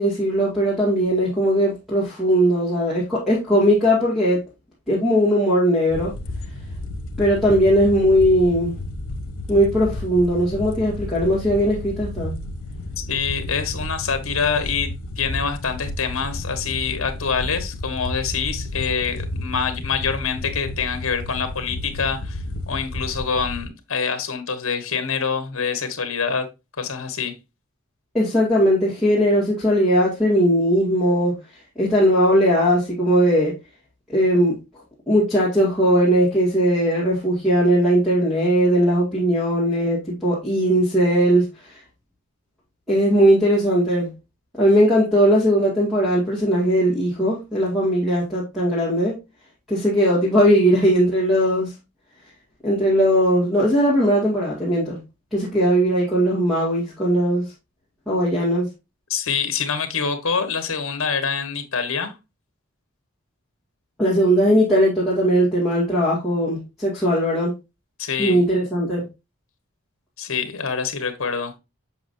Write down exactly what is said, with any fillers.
decirlo, pero también es como que profundo, o sea, es, co- es cómica porque es, es como un humor negro, pero también es muy, muy profundo, no sé cómo te voy a explicar, demasiado bien escrita está. Sí, es una sátira y tiene bastantes temas así actuales, como vos decís, eh, may- mayormente que tengan que ver con la política o incluso con eh, asuntos de género, de sexualidad, cosas así. Exactamente, género, sexualidad, feminismo, esta nueva oleada, así como de em, muchachos jóvenes que se refugian en la internet, en las opiniones, tipo incels. Es muy interesante. A mí me encantó la segunda temporada el personaje del hijo de la familia esta tan grande que se quedó tipo a vivir ahí entre los, entre los, no, esa es la primera temporada, te miento, que se quedó a vivir ahí con los Mauis, con los hawaianos. Sí, si no me equivoco, la segunda era en Italia. La segunda en Italia toca también el tema del trabajo sexual, ¿verdad? Muy Sí, interesante. sí, ahora sí recuerdo.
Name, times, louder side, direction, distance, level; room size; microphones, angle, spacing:
voice 1, 0.0-4.4 4.9-6.1 7.2-8.7 9.5-12.3 28.1-31.3 31.8-33.5 34.1-34.6 35.1-41.8 42.9-44.1 44.6-49.2 49.7-51.7 52.6-55.0 55.3-57.5 58.1-58.7 64.0-67.5 68.2-69.1, equal, ahead, 2.1 m, -19 dB
sound 1, 5.9-23.7, left 1 dB, 85° left, 1.0 m, -32 dB
voice 2, 13.0-14.9 15.2-26.5 26.8-27.3 59.1-62.1 68.0-68.4 70.2-71.6, left 6 dB, 65° left, 1.4 m, -25 dB
7.1 x 5.7 x 2.7 m
head